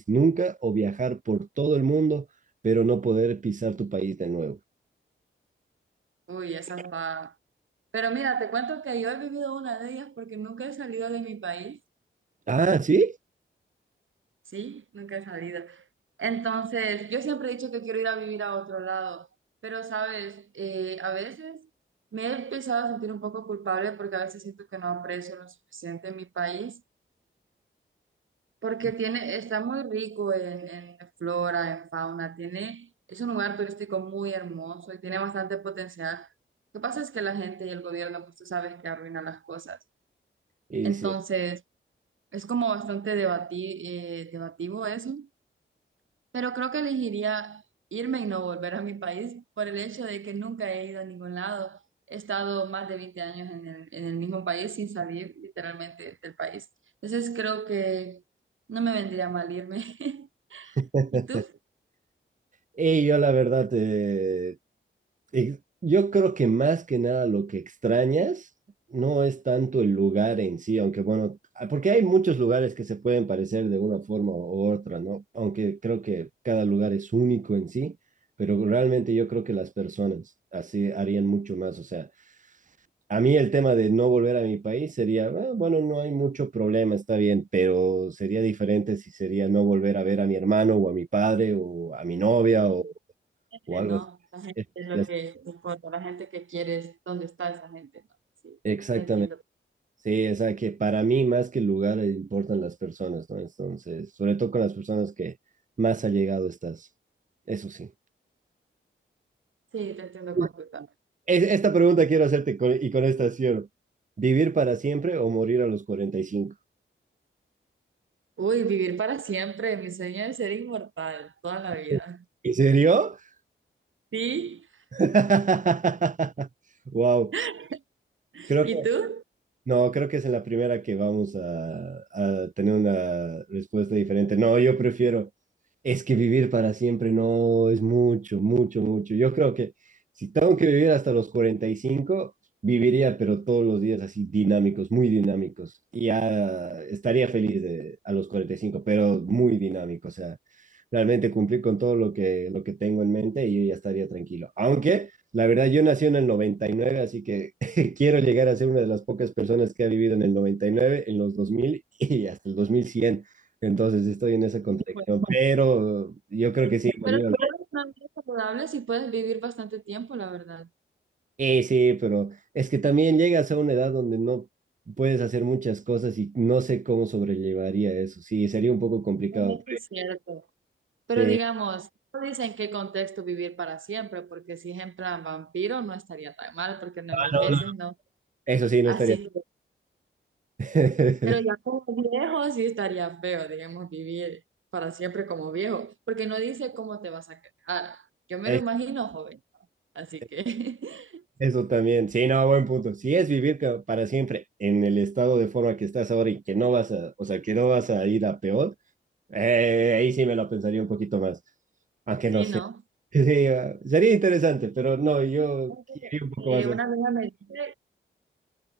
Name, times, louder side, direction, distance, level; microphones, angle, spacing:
voice 1, 0.0-2.2 2.6-4.6 12.5-13.2 40.7-41.1 60.8-61.4 62.8-64.5 65.3-65.6 65.8-68.5 68.9-77.9 78.4-80.2 80.5-82.1 83.1-92.9 93.7-94.0 94.6-94.7 94.9-95.1 98.6-99.3 100.0-105.3 105.8-106.9 107.5-107.9 110.3-110.5 111.3-113.7 114.2-116.5 121.9-122.0 122.4-123.2 124.9-126.5 126.9-127.3 128.5-128.9 129.7-135.3 135.8-139.7 140.2-142.3 142.6-150.4 150.9-163.2 163.6-167.5 171.4-174.4 174.9-179.8 181.2-181.4 187.1-187.7 188.5-189.2 190.6-191.4 198.5-198.6 201.4-208.7 209.3-211.4 212.1-212.6 213.1-215.7 216.0-216.8, right 5 dB, 40° right, 0.9 m, -24 dB
voice 2, 6.3-7.3 7.9-11.8 14.5-15.8 16.2-19.3 19.6-21.7 22.1-26.8 28.6-36.3 36.7-39.8 40.8-41.6 42.3-45.3 46.3-47.6 47.9-51.8 52.1-56.6 57.0-58.2 58.7-60.7 61.1-61.5 92.5-92.7 93.7-97.9 98.4-98.6 98.9-99.4 109.7-110.9 118.4-122.2 124.1-124.7 127.3-127.8 128.3-129.2 164.9-165.1 166.6-166.7 167.0-167.2 167.5-167.9 168.3-170.7 179.3-180.4 181.1-187.9 188.9-189.4 191.2-194.4 194.7-197.4 197.7-198.0 198.3-199.4 199.9-201.2 212.3-212.8 215.7-216.1 216.4-217.7, right 7 dB, 80° right, 1.8 m, -31 dB
wide cardioid pair, 125°, 20 cm